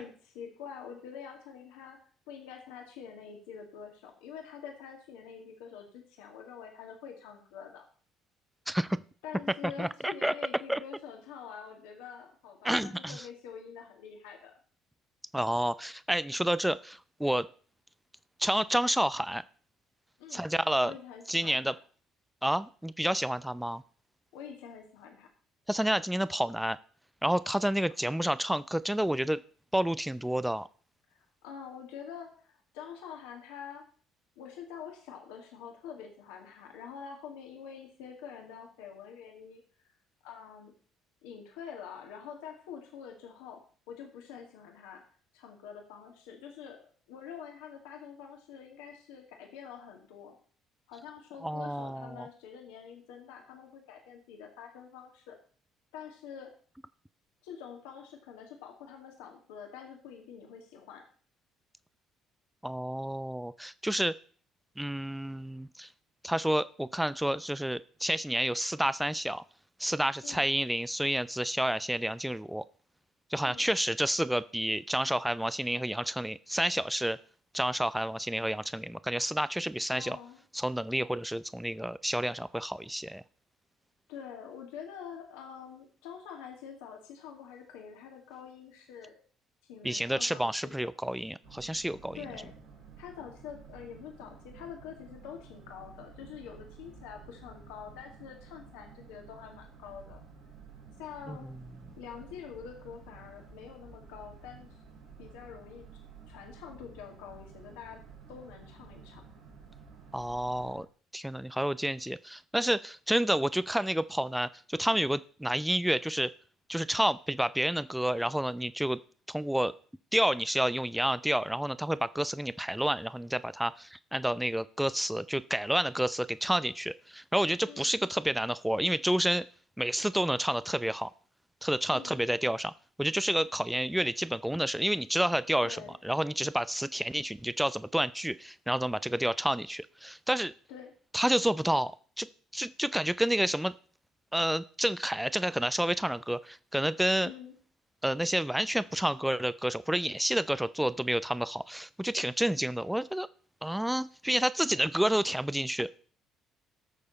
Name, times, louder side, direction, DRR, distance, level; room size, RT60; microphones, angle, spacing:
voice 1, 0.0-2.0 2.3-7.8 9.2-14.5 20.2-20.4 20.8-21.7 24.3-25.3 31.1-33.8 34.4-39.6 40.2-40.7 41.2-43.6 43.9-45.0 45.3-46.8 47.1-50.3 50.9-55.4 55.9-56.5 57.4-61.0 70.2-70.4 73.4-73.7 79.9-80.4 84.1-89.2 89.6-90.9 92.1-92.5 93.0-100.2 101.0-101.5 102.0-104.8 105.2-105.9 106.3-108.0 108.3-109.3 127.7-127.9 131.9-132.2 135.6-136.0 140.7-140.9 147.2-147.6, left 7 dB, 75° left, 2 dB, 2.1 m, -46 dB
voice 2, 8.7-9.0 9.6-10.3 10.7-10.8 12.6-13.2 15.3-17.5 18.4-19.4 20.3-20.9 21.3-21.7 22.4-23.8 25.7-26.8 27.2-29.4 29.7-30.7 51.4-52.3 62.6-64.2 64.8-65.9 66.2-69.4 69.8-72.6 73.3-77.2 77.5-80.2 80.5-83.2 89.8-92.2 101.3-101.4 110.1-110.9 111.1-116.3 116.7-119.0 119.3-119.7 120.1-129.5 129.8-131.1 131.6-132.7 133.0-135.8 136.0-140.5 141.1-141.9 142.2-142.3 142.5-143.7 144.3-147.3 148.0-153.3 153.6-155.9, right 1 dB, 5° right, 15 dB, 0.6 m, -29 dB
Boat Water vehicle, 91.4-110.9, right 5 dB, 85° right, 4.3 m, -52 dB
18.0 x 6.7 x 4.1 m, 0.43 s
hypercardioid pair, 55°, 0 cm